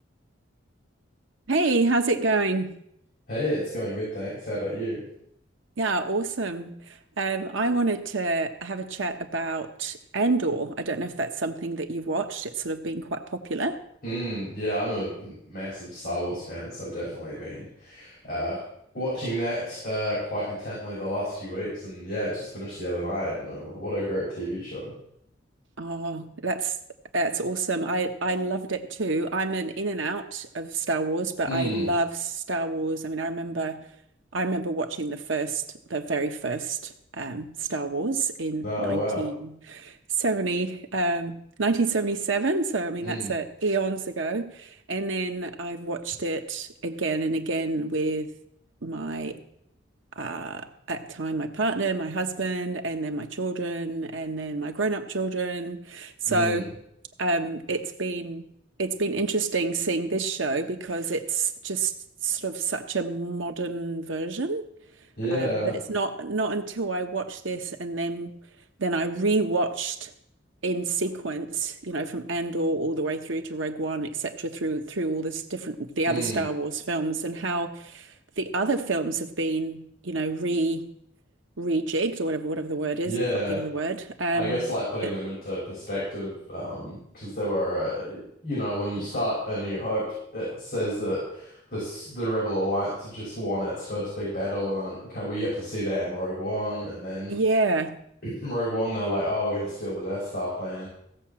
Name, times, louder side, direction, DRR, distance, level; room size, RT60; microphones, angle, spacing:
voice 1, 1.5-2.7 5.8-13.8 25.8-26.8 27.1-33.9 34.3-35.6 35.9-48.3 48.8-49.4 50.2-56.7 57.2-58.5 58.8-61.9 62.2-64.6 65.3-68.4 68.8-70.1 70.6-81.0 81.6-83.2 83.5-84.6 85.0-85.1 97.3-98.1, right 3 dB, 90° right, 6 dB, 1.1 m, -28 dB
voice 2, 3.3-5.0 14.0-18.6 18.9-24.9 31.5-31.9 38.6-39.3 43.0-43.3 56.2-56.6 65.2-65.7 76.1-76.4 83.0-83.6 84.3-90.0 90.3-97.3 98.2-100.9, equal, 50° left, -7 dB, 6.5 m, -30 dB
16.5 x 5.9 x 7.5 m, 0.74 s
head